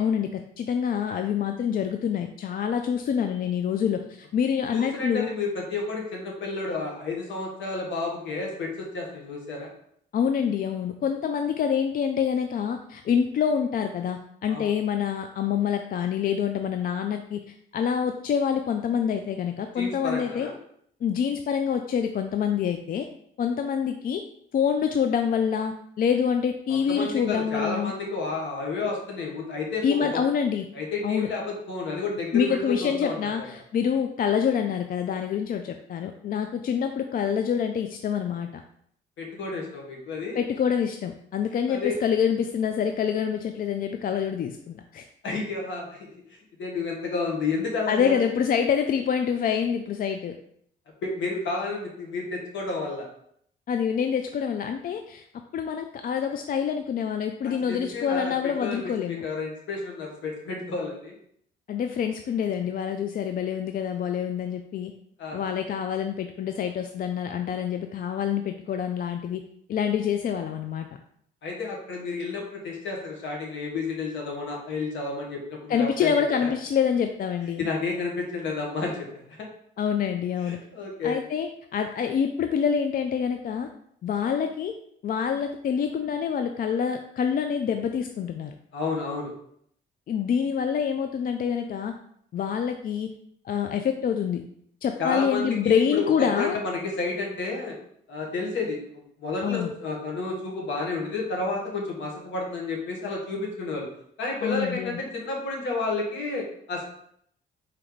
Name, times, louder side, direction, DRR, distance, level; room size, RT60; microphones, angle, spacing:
voice 1, 0.0-5.3 10.1-17.4 17.7-20.5 21.0-23.1 23.4-24.2 24.5-27.9 29.8-30.6 31.0-31.3 32.3-38.6 40.4-45.1 47.9-50.4 53.7-55.2 55.5-59.2 61.7-64.9 65.3-69.4 69.7-70.9 75.7-77.7 79.8-80.6 81.0-83.7 84.0-84.7 85.0-88.5 90.1-92.0 92.3-93.1 93.4-94.4 94.8-96.6 99.4-99.7 104.4-105.0, left 7 dB, 45° left, 6 dB, 0.4 m, -26 dB
voice 2, 4.7-9.7 14.5-14.7 19.7-20.6 26.7-30.2 30.7-33.5 39.2-40.4 41.7-42.0 45.2-46.1 46.6-48.2 51.0-53.1 57.4-61.2 65.2-65.4 71.4-76.1 76.4-76.5 77.6-79.4 80.4-81.1 88.7-89.3 95.0-97.8 98.1-103.9 104.2-106.8, left 3 dB, 70° left, -1 dB, 1.4 m, -31 dB
4.3 x 3.1 x 3.9 m, 0.68 s
cardioid pair, 90°, 20 cm